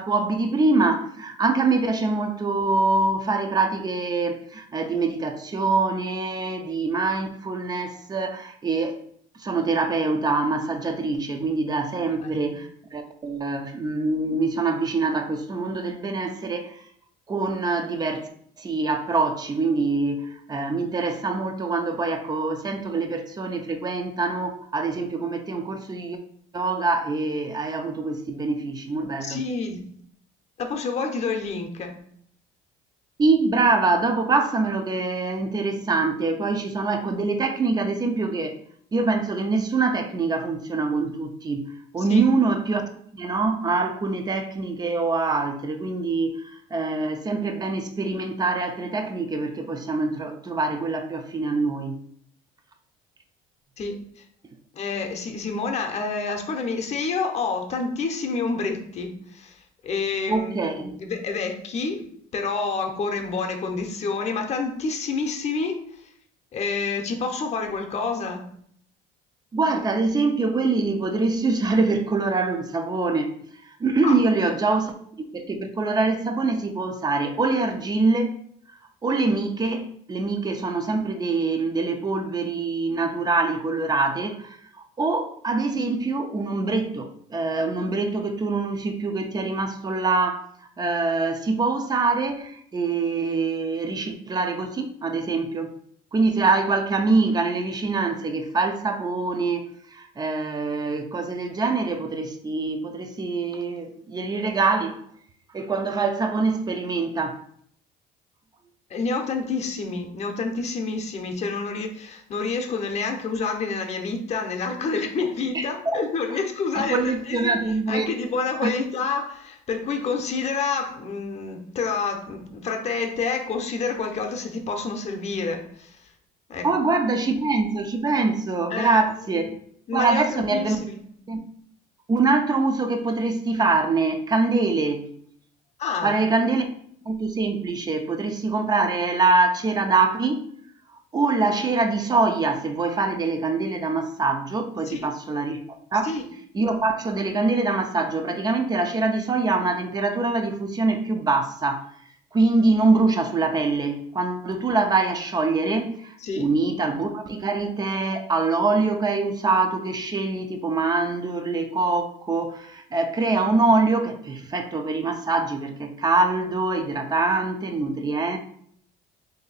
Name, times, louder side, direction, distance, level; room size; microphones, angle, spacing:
voice 1, 0.0-9.0 9.4-16.8 17.3-18.3 18.6-26.2 26.5-29.4 33.2-38.5 38.9-42.8 43.1-52.0 60.3-61.0 69.5-73.3 73.8-78.4 79.0-84.6 85.0-90.5 90.8-95.7 96.1-99.7 99.9-105.0 105.5-107.4 115.5-116.0 116.3-116.4 116.7-118.1 118.6-118.7 126.6-129.5 129.9-130.8 131.3-131.4 132.1-135.1 136.0-136.7 137.1-140.4 141.1-145.6 145.9-146.1 146.5-151.9 152.3-168.4, right 3 dB, 20° right, 0.5 m, -24 dB
voice 2, 29.2-29.8 30.6-31.9 42.0-42.2 53.8-54.0 54.7-59.6 59.8-62.0 62.3-65.8 66.5-68.5 74.0-74.2 108.9-117.6 117.9-126.0 126.5-126.7 128.7-129.0 129.3-129.5 129.9-131.0 135.8-136.2 144.8-145.1 146.0-146.2 156.2-156.5, left 4 dB, 40° left, 0.7 m, -28 dB
3.1 x 2.7 x 4.0 m
cardioid pair, 115°, 18 cm